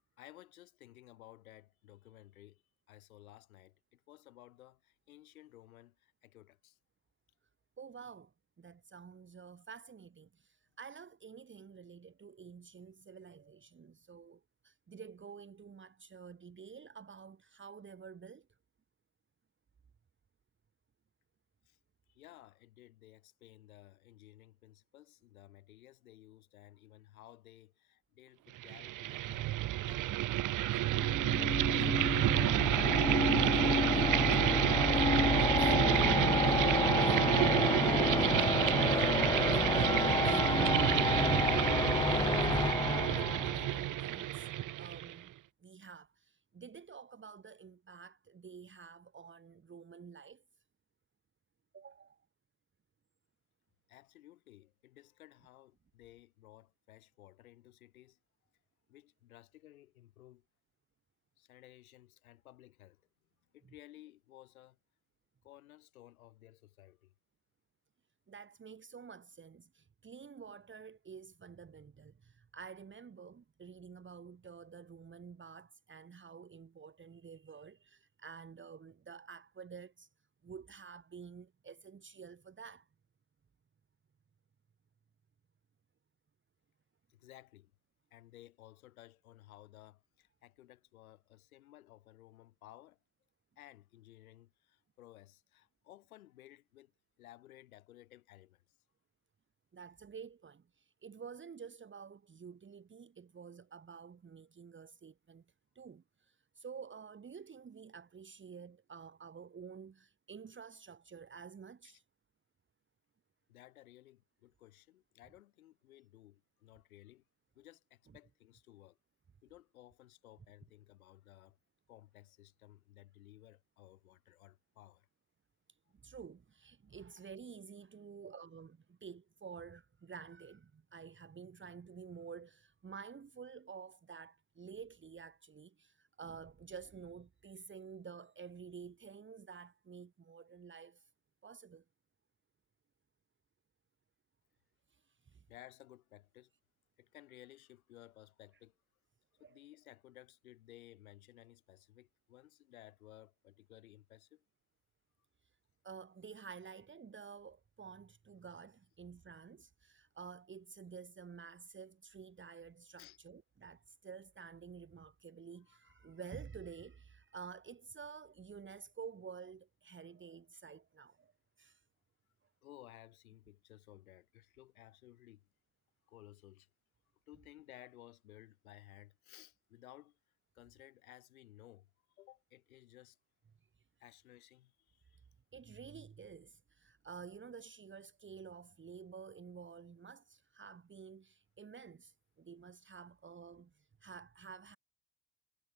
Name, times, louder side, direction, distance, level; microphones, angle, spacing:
voice 1, 0.2-6.8 21.7-21.8 22.1-32.1 53.9-58.2 58.9-60.5 61.4-63.1 63.4-64.8 65.4-67.1 87.1-87.7 88.1-93.0 93.6-96.9 97.2-98.8 111.8-111.9 113.5-117.2 117.5-119.0 119.4-121.6 121.9-125.1 145.5-146.5 147.0-148.8 149.4-154.4 163.0-163.2 165.6-166.1 172.6-175.5 176.1-176.7 177.3-180.2 180.5-181.9 182.2-183.2 184.0-185.3, left 15 dB, 80° left, 5.6 m, -58 dB
voice 2, 7.8-18.5 33.4-41.7 42.1-44.5 44.8-45.3 45.6-50.4 51.7-52.3 68.3-80.1 80.4-82.9 99.7-105.4 105.7-112.0 126.0-141.1 141.4-141.8 144.9-145.4 149.4-149.6 155.8-171.3 171.6-171.8 185.5-194.8, right 6 dB, 25° right, 2.3 m, -51 dB
sound 1, 28.6-45.3, right 15 dB, 45° right, 1.0 m, -30 dB
sound 2, 30.8-43.9, left 4 dB, 10° left, 0.5 m, -30 dB
hypercardioid pair, 60°, 42 cm